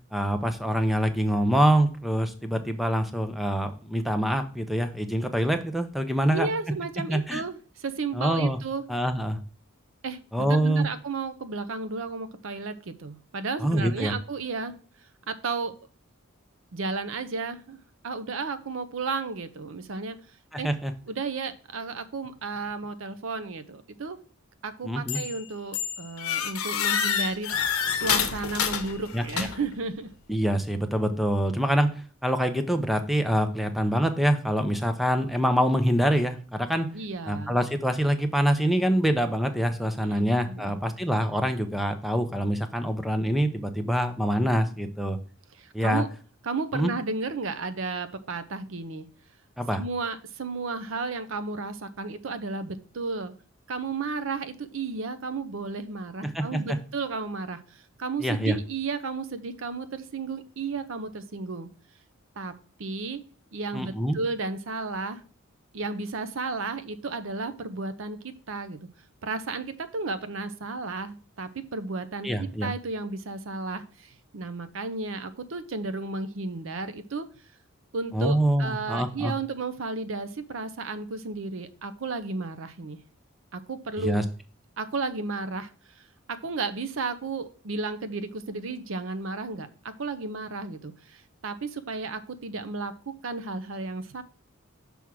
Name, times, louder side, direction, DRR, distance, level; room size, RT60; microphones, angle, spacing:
voice 1, 0.1-6.5 7.1-7.4 8.1-8.6 8.9-9.4 10.3-10.9 13.6-14.1 20.5-20.9 24.8-25.2 29.1-29.5 30.3-31.9 32.2-36.9 37.3-45.2 45.7-46.0 46.7-46.9 49.6-49.8 56.2-56.8 58.2-58.6 63.7-64.2 72.2-72.7 78.1-79.3 84.0-84.2, equal, ahead, 7 dB, 0.5 m, -25 dB
voice 2, 6.3-8.8 10.0-14.8 15.3-15.7 16.7-17.8 18.0-20.2 20.6-20.7 21.1-24.2 24.6-30.1 36.9-37.5 40.0-40.8 45.6-46.1 46.4-49.1 49.7-53.3 53.7-61.7 62.4-62.5 62.8-63.2 63.5-65.2 65.7-68.8 69.2-77.3 77.9-83.0 83.5-84.2 84.8-85.7 86.0-86.1 86.3-92.9 93.2-94.2, right 3 dB, 65° right, 12 dB, 0.6 m, -33 dB
sound 1, 25.1-25.4 25.7-29.8, left 8 dB, 85° left, 0.8 m, -28 dB
6.1 x 3.5 x 5.9 m, 0.40 s
head